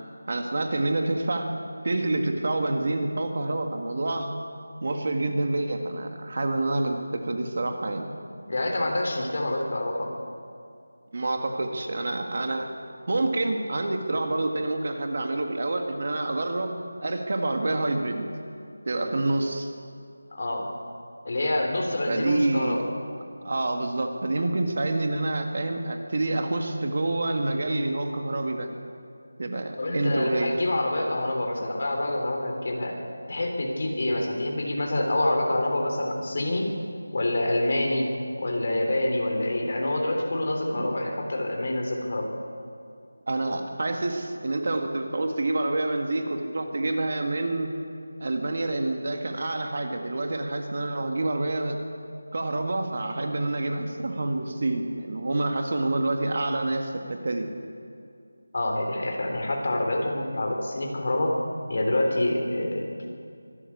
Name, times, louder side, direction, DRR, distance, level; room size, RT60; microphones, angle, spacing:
voice 1, 0.3-1.5 1.8-4.4 4.8-8.1 11.1-12.7 13.1-18.3 18.9-19.7 22.1-22.8 23.4-28.7 29.4-30.6 40.7-40.9 43.3-47.7 48.2-51.8 52.3-57.5, right 2 dB, 35° right, 4 dB, 1.8 m, -27 dB
voice 2, 8.5-10.1 20.3-20.7 21.2-22.8 29.8-33.0 33.3-36.7 37.1-38.1 38.4-42.3 58.5-61.3 61.7-63.1, left 1 dB, 35° left, 1 dB, 3.6 m, -27 dB
24.5 x 13.0 x 8.6 m, 2.4 s
figure-of-eight pair, 175°, 0 cm